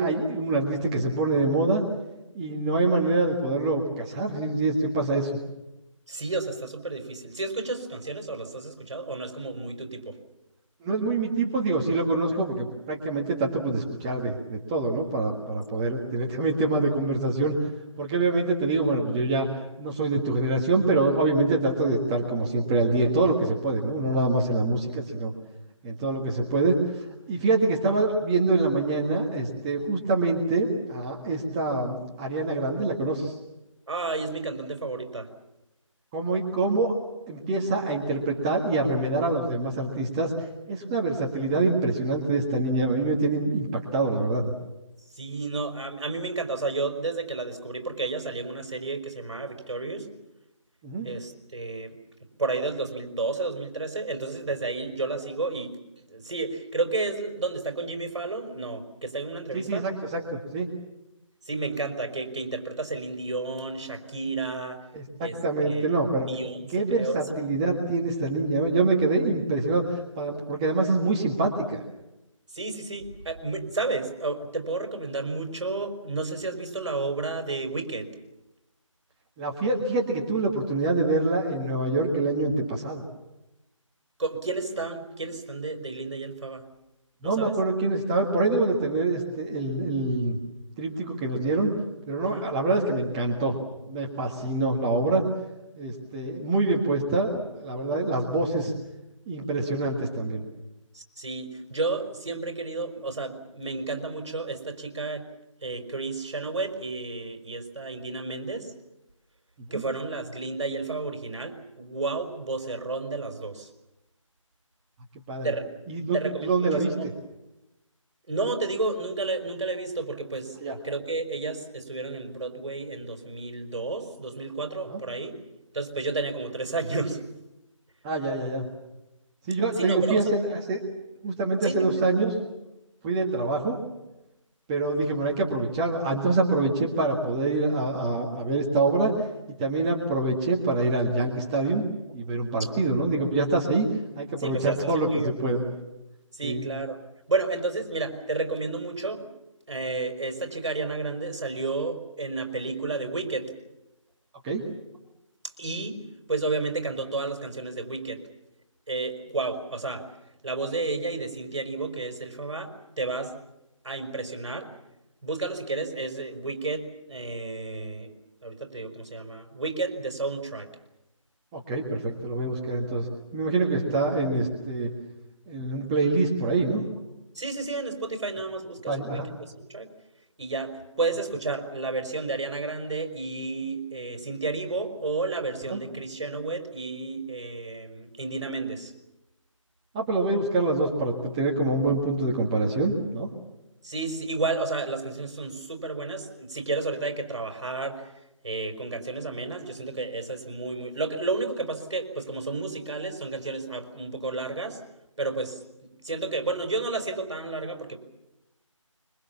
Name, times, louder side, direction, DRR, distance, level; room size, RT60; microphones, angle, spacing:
voice 1, 0.0-1.8 2.3-5.4 10.8-17.5 18.0-19.5 19.8-25.3 25.8-33.4 36.1-36.9 37.3-40.3 40.7-44.5 50.8-51.1 59.5-60.7 64.9-66.3 66.7-71.8 79.4-83.0 87.2-90.4 90.8-91.7 92.1-93.5 93.9-95.2 95.8-98.7 99.3-100.4 109.7-109.8 115.3-115.5 115.9-116.9 120.6-120.8 124.9-125.0 128.0-128.7 129.5-130.8 131.2-132.3 133.0-133.8 134.7-139.1 139.6-141.8 142.1-143.9 144.2-145.6 146.4-146.7 154.4-154.6 171.5-173.1 173.3-174.9 175.5-176.9 178.9-179.3 185.7-185.8 189.9-193.3, right 3 dB, 15° right, -1 dB, 1.7 m, -25 dB
voice 2, 6.1-10.2 33.9-35.3 45.1-50.1 51.0-52.0 52.4-55.8 56.1-59.9 61.4-64.8 65.2-65.9 66.3-66.6 66.9-67.2 72.5-78.1 84.2-86.6 87.2-87.5 92.3-92.5 100.9-105.2 105.6-108.7 109.7-113.7 115.4-115.7 116.1-117.1 118.3-125.3 125.7-127.2 129.8-130.2 131.6-132.1 144.4-145.3 146.3-147.0 147.3-149.3 149.7-153.5 155.6-156.0 156.3-158.2 158.9-160.0 160.4-163.3 163.8-164.7 165.2-168.1 168.4-170.7 177.3-179.9 180.4-188.9 193.8-198.1 198.4-204.8 205.2-208.0, right 3 dB, 60° right, 5 dB, 5.4 m, -31 dB
25.5 x 24.0 x 7.3 m, 0.94 s
figure-of-eight pair, 160°, 17 cm